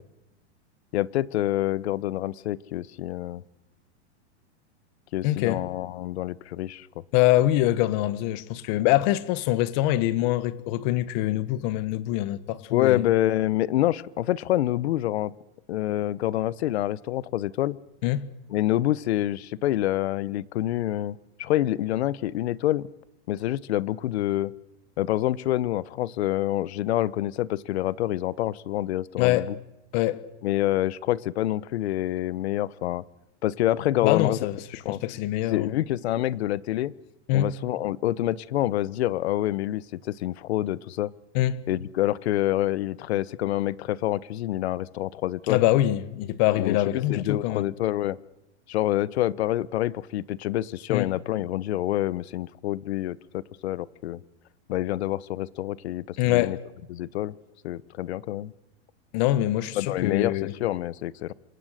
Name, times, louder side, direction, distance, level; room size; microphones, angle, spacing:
voice 1, 0.9-3.4 5.1-6.9 12.7-15.3 15.7-17.8 18.5-22.9 23.3-24.5 25.0-29.6 30.4-33.0 33.4-34.4 34.8-35.0 35.5-36.9 37.3-41.1 41.7-45.6 46.6-48.2 48.7-54.2 54.7-56.6 56.9-57.3 57.6-58.5 59.7-61.3, left 14 dB, 65° left, 1.1 m, -27 dB
voice 2, 5.2-5.6 7.1-13.0 18.0-18.3 29.2-29.5 29.9-30.2 34.0-34.6 34.9-35.7 37.3-37.5 41.3-41.5 45.5-47.6 50.9-51.1 56.2-56.6 59.1-60.5, left 14 dB, 40° left, 1.4 m, -24 dB
28.0 x 27.0 x 6.6 m
supercardioid pair, 165°, 34 cm